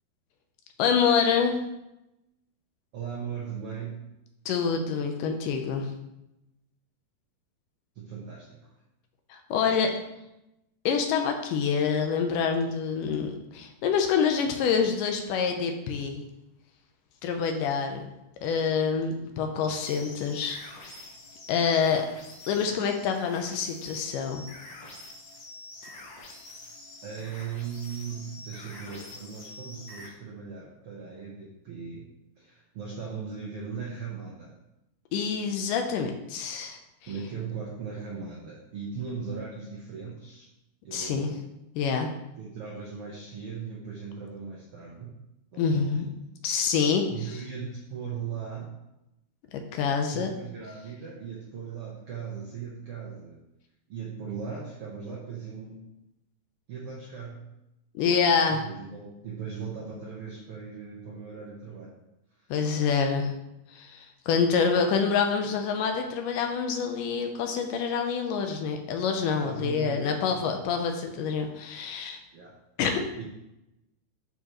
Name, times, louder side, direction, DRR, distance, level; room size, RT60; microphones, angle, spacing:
voice 1, 0.8-1.6 4.5-5.9 9.3-9.9 10.9-16.2 17.2-18.0 18.4-21.1 21.5-22.1 22.5-24.5 35.1-36.8 40.9-41.3 41.7-42.1 45.6-46.1 46.4-47.1 49.5-50.3 57.9-58.6 62.5-63.3 63.7-72.2 72.8-73.0, left 6 dB, 80° left, 4 dB, 2.2 m, -26 dB
voice 2, 2.9-4.0 7.9-8.7 27.0-32.1 32.4-34.5 37.1-40.5 40.8-41.3 42.4-45.1 45.5-46.0 46.7-48.7 50.1-53.4 53.9-55.9 56.7-57.4 58.5-61.9 62.4-62.5 69.3-70.8 72.3-72.6 73.2-73.3, right 6 dB, 75° right, -4 dB, 1.3 m, -38 dB
sound 1, 19.7-30.1, left 2 dB, 50° left, 1.5 m, -46 dB
11.0 x 4.6 x 3.0 m, 0.90 s
omnidirectional pair, 4.0 m